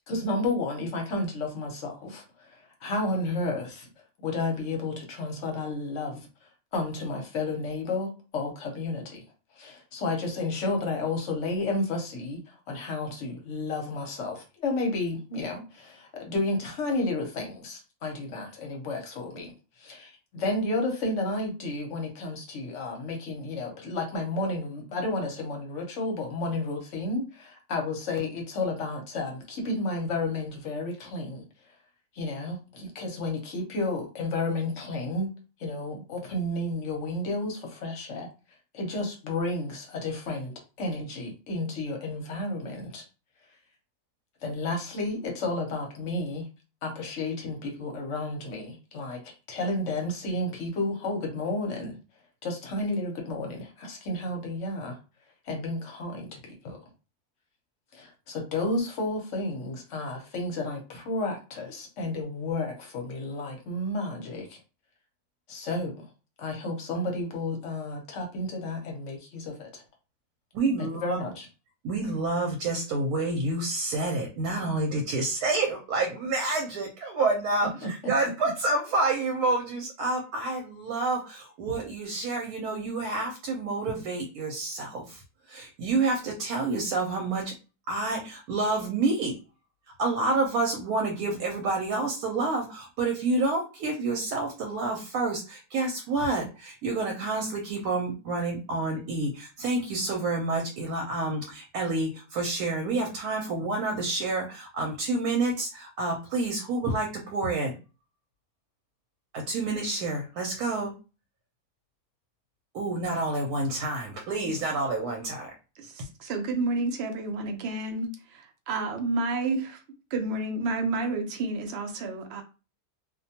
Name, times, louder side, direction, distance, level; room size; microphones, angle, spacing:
voice 1, 0.1-3.9 4.2-6.3 6.7-9.2 9.5-19.5 19.8-31.4 32.1-35.3 35.6-38.3 38.7-43.0 44.4-46.4 46.8-49.2 49.5-52.0 52.4-55.0 55.5-56.8 57.9-64.6 65.5-66.1 66.4-69.8 70.8-71.5 77.8-78.1, left 2 dB, 60° left, 1.0 m, -32 dB
voice 2, 70.5-71.2 71.8-85.2 85.5-87.5 87.9-89.3 90.0-107.7 109.3-110.9 112.7-115.5, right 3 dB, 85° right, 1.1 m, -28 dB
voice 3, 115.8-119.8 120.1-122.4, right 2 dB, 70° right, 0.6 m, -30 dB
2.5 x 2.2 x 2.7 m
omnidirectional pair, 1.5 m